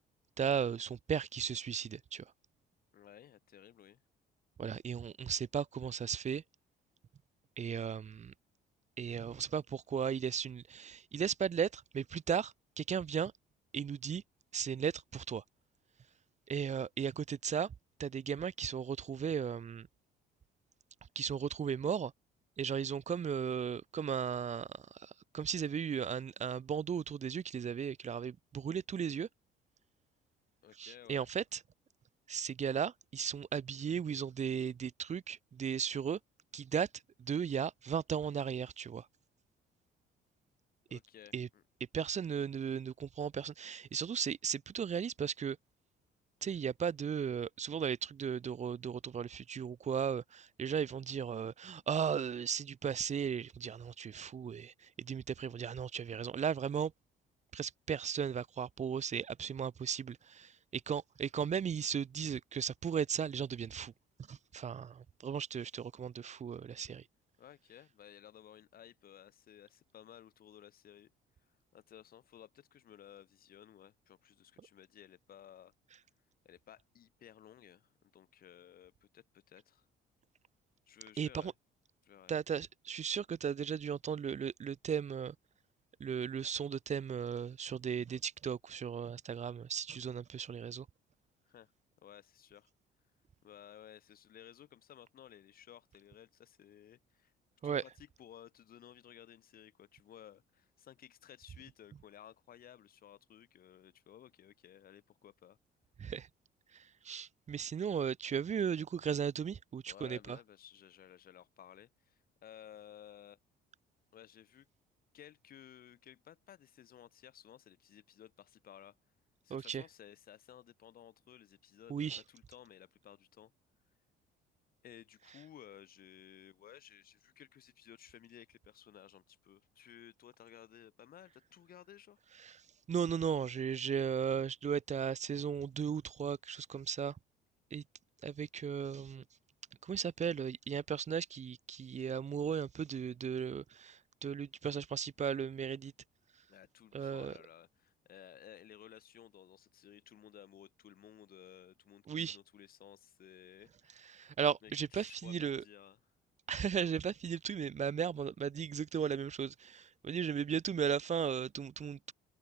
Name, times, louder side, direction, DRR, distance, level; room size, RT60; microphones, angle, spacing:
voice 1, 0.4-2.2 4.6-6.4 7.6-8.3 9.0-13.3 13.7-14.2 14.5-15.4 16.5-17.7 18.0-19.9 21.2-22.1 22.6-29.3 30.8-31.6 32.3-36.2 36.5-36.9 37.2-39.1 40.9-41.0 41.3-41.5 41.9-45.6 46.4-56.9 57.5-63.9 64.3-67.0 81.2-81.5 82.3-85.3 86.0-90.9 97.6-97.8 106.0-106.3 106.7-110.4 119.5-119.8 121.9-122.2 132.4-132.6 132.9-137.1 137.7-137.8 138.2-139.2 139.8-145.9 146.9-147.3 152.1-152.4 154.1-155.6 156.5-162.1, right 7 dB, 40° right, 4.2 m, -36 dB
voice 2, 2.9-4.0 30.6-31.3 40.9-41.6 67.4-71.1 71.7-75.7 76.4-79.9 80.9-81.5 82.0-82.3 91.5-91.7 92.0-92.7 93.4-97.3 97.6-105.6 109.9-113.4 114.1-114.7 115.1-119.0 119.4-123.5 124.8-132.2 146.5-154.1 154.6-156.0, left 10 dB, 55° left, 6.8 m, -56 dB
open air
cardioid pair, 120°, 18 cm